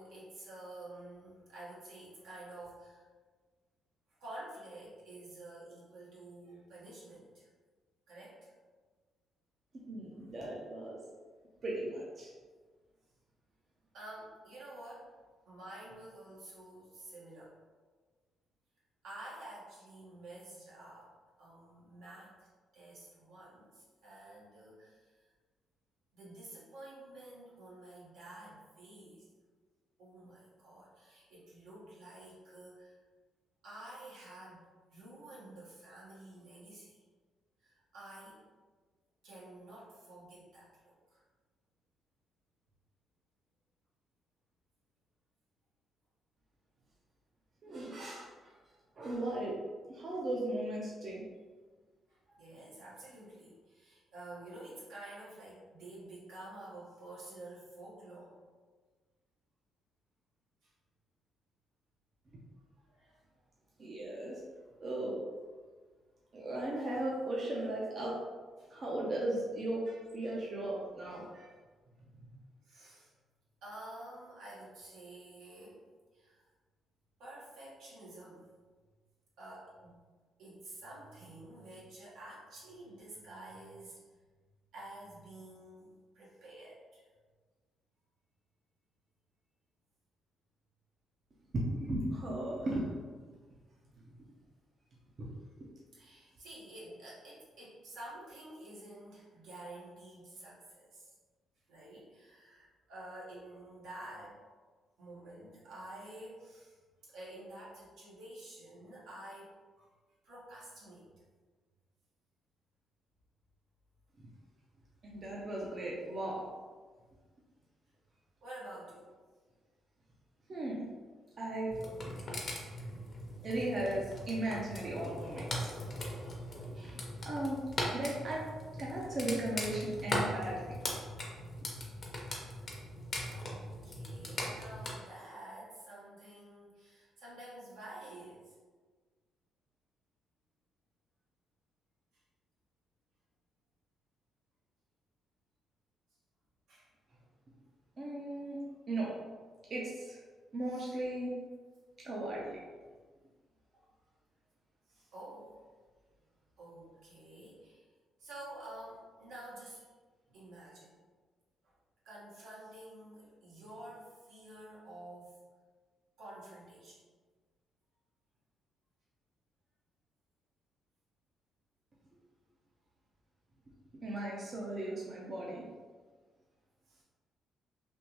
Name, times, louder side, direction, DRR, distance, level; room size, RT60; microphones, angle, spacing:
voice 1, 0.0-3.0 4.2-7.5 8.1-8.5 10.1-10.3 13.9-15.1 15.4-17.5 19.0-21.1 21.4-22.5 22.7-25.3 26.1-29.3 30.0-33.0 33.6-34.6 34.9-37.0 37.6-38.4 39.2-41.2 52.1-58.4 60.6-60.7 62.9-63.2 68.6-68.7 72.6-73.1 73.6-75.8 76.1-76.5 77.2-78.5 79.4-80.0 80.4-84.0 84.7-87.1 95.9-101.1 101.7-104.4 105.0-109.5 109.8-109.9 110.2-111.2 118.4-119.1 125.9-126.4 133.2-138.6 146.7-146.9 150.7-151.0 154.9-155.5 156.6-157.9 158.2-159.8 160.3-161.0 161.6-161.8 162.0-165.3 166.2-167.0 176.9-177.0, right 1 dB, 85° right, -7 dB, 1.2 m, -50 dB
voice 2, 9.7-11.0 11.6-12.3 47.6-48.3 49.0-49.6 49.9-51.2 63.8-64.4 64.8-65.2 66.3-68.1 68.7-71.5 91.5-93.0 95.2-95.3 115.0-116.5 120.5-120.8 121.4-121.8 123.4-125.7 126.7-127.6 127.9-128.4 128.8-130.7 148.0-148.6 148.9-149.1 149.7-150.2 150.5-151.3 152.0-152.6 174.0-175.6, right 1 dB, 45° right, -4 dB, 0.6 m, -37 dB
sound 1, 121.7-134.9, left 1 dB, 45° left, 0.8 m, -40 dB
3.4 x 2.5 x 2.9 m, 1.4 s
cardioid pair, 90°, 0 cm